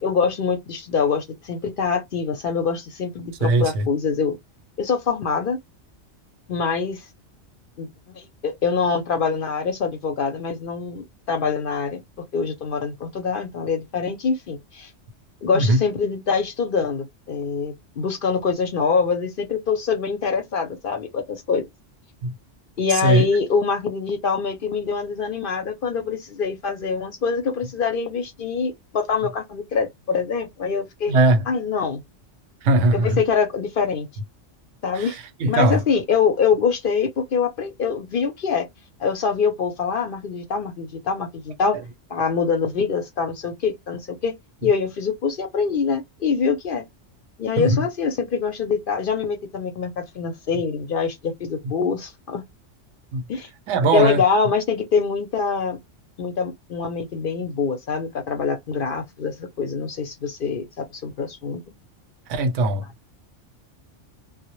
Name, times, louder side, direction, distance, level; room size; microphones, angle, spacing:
voice 1, 0.0-4.4 4.8-5.6 6.5-7.0 7.8-12.0 12.3-14.9 15.4-21.6 22.8-31.2 31.5-32.0 32.9-34.1 34.8-35.2 35.5-38.7 39.0-41.8 42.1-44.4 44.6-46.9 47.4-52.4 53.3-53.5 53.9-55.8 56.2-61.6, left 5 dB, 55° left, 0.7 m, -24 dB
voice 2, 3.4-3.9 15.5-15.8 22.2-22.3 22.9-23.3 31.1-31.4 32.6-33.2 34.9-35.1 35.4-35.8 47.6-47.8 53.1-53.2 53.7-54.2 62.3-62.9, right 2 dB, 90° right, 1.0 m, -19 dB
2.1 x 2.0 x 2.9 m
omnidirectional pair, 1.2 m